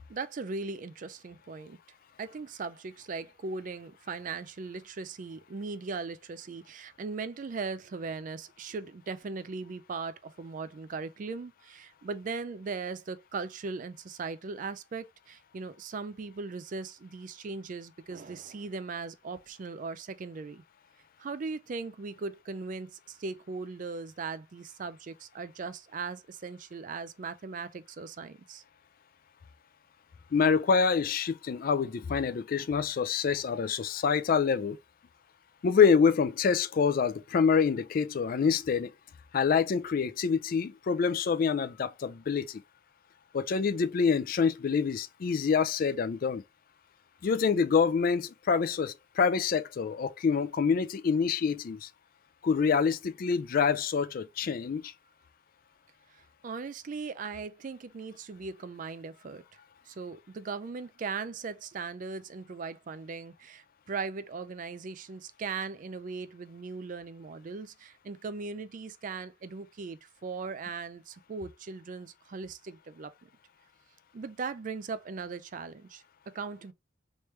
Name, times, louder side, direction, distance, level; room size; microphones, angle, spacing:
voice 1, 0.0-1.8 2.2-20.6 21.2-28.6 56.1-59.4 59.9-73.3 74.1-76.0 76.3-76.7, right 4 dB, 45° right, 0.4 m, -39 dB
voice 2, 30.3-34.8 35.6-38.9 39.3-42.6 43.3-46.4 47.2-51.9 52.4-54.9, left 6 dB, 50° left, 0.3 m, -26 dB
3.2 x 3.1 x 3.0 m
head